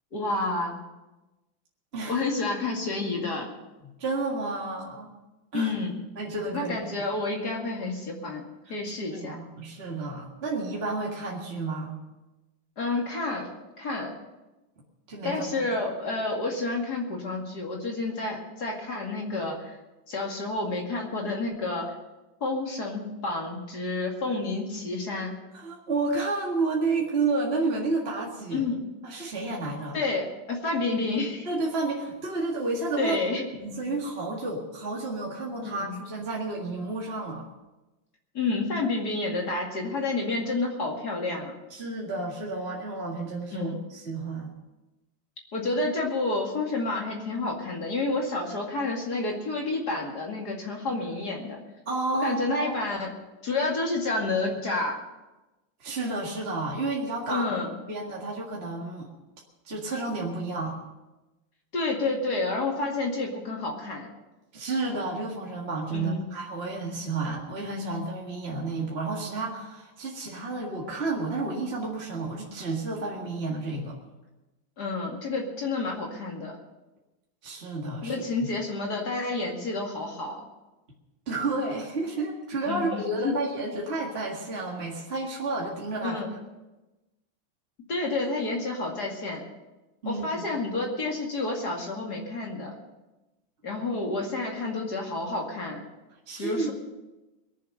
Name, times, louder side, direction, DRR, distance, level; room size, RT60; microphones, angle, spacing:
voice 1, 0.1-0.8 2.1-3.5 5.5-6.0 6.5-8.4 8.7-9.4 12.8-13.5 13.8-14.1 15.2-19.8 20.1-21.9 22.4-25.4 28.5-28.8 29.9-31.5 33.0-33.4 35.6-36.0 38.3-41.5 43.5-43.7 45.5-51.6 52.1-53.1 53.4-55.0 57.3-57.7 61.7-64.1 65.9-66.3 74.8-76.6 78.0-80.5 82.7-83.3 86.0-86.3 87.9-89.4 90.1-92.7 93.6-95.8 96.4-96.7, left 3 dB, 50° left, 0 dB, 2.7 m, -29 dB
voice 2, 3.8-5.1 5.5-5.7 6.2-6.8 8.7-8.8 9.1-11.9 15.1-15.4 25.5-28.6 29.0-30.0 31.5-33.2 33.5-37.4 41.7-44.5 51.9-52.7 55.8-57.6 57.9-59.1 59.7-60.8 64.5-74.0 77.4-78.2 81.3-86.2 90.0-90.5 96.3-96.7, right 3 dB, 30° right, -2 dB, 2.1 m, -31 dB
22.5 x 7.5 x 6.6 m, 1.1 s
omnidirectional pair, 2.3 m